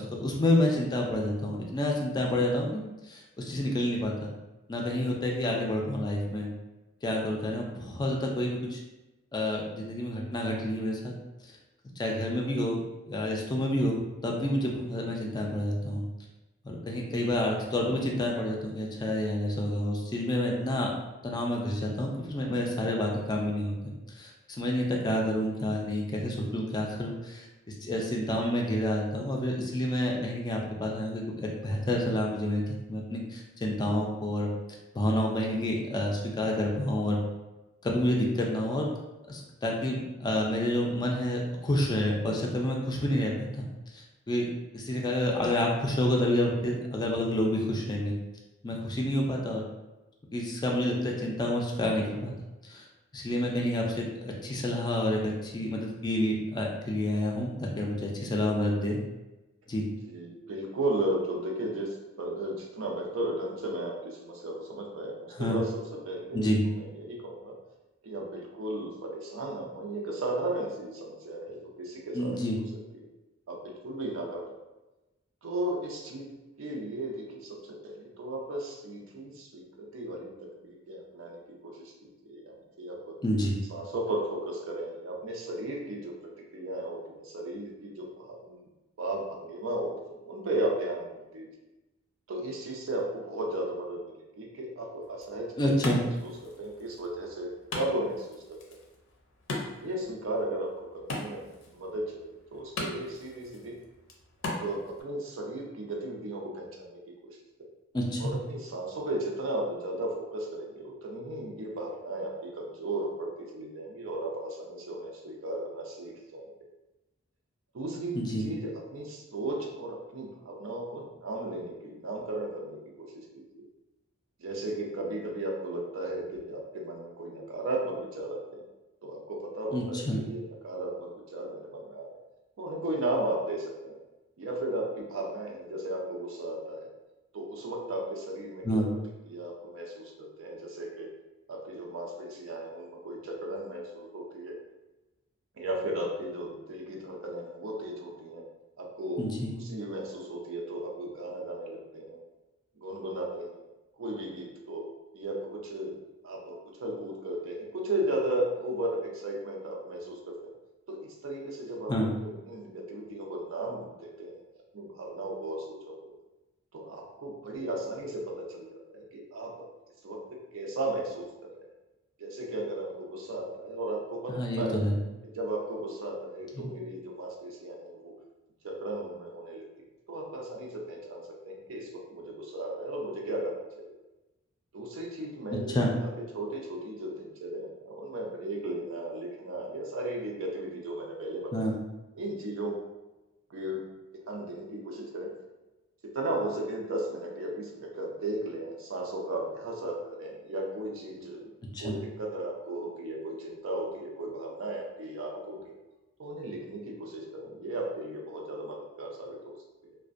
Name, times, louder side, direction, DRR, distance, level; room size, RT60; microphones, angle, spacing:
voice 1, 0.0-4.3 4.7-6.5 7.0-8.8 9.3-11.1 12.0-12.8 13.1-16.0 16.6-20.9 21.2-37.2 37.8-38.9 39.3-43.7 43.9-48.1 48.6-49.6 50.3-52.3 52.6-52.8 53.1-59.0 59.7-59.8 65.4-65.6 66.3-66.6 72.1-72.6 83.2-83.5 95.6-96.0 107.9-108.3 118.1-118.4 129.7-130.2 138.6-138.9 149.2-149.5 161.9-162.1 174.3-175.0 176.6-176.7 185.7-185.9 191.5-191.7 201.7-201.9, left 1 dB, 20° left, -1 dB, 0.3 m, -29 dB
voice 2, 60.0-61.9 62.2-65.7 66.0-66.5 66.8-67.5 68.0-72.6 73.5-74.6 75.4-83.1 83.7-88.7 89.0-91.5 92.3-98.8 99.6-101.4 101.7-103.8 104.4-107.4 108.2-116.5 117.7-122.8 123.3-123.7 124.4-128.6 129.0-132.1 132.6-134.0 134.4-136.9 137.3-138.8 139.2-141.1 141.5-144.6 145.6-148.4 148.8-149.3 149.6-152.2 152.8-153.7 154.0-154.8 155.1-155.9 156.2-160.3 160.9-161.9 162.2-164.4 164.7-166.1 166.7-169.7 170.0-171.3 172.2-174.8 175.2-178.1 178.6-179.6 180.1-183.9 184.7-185.7 186.0-186.1 186.3-191.7 192.1-192.8 193.5-193.8 194.3-195.3 196.0-201.5 201.8-205.8 206.2-209.6, right 1 dB, 90° right, 0 dB, 0.5 m, -35 dB
Wood, 95.0-105.0, left 2 dB, 85° left, 0.5 m, -41 dB
2.4 x 2.1 x 2.4 m, 1.0 s
head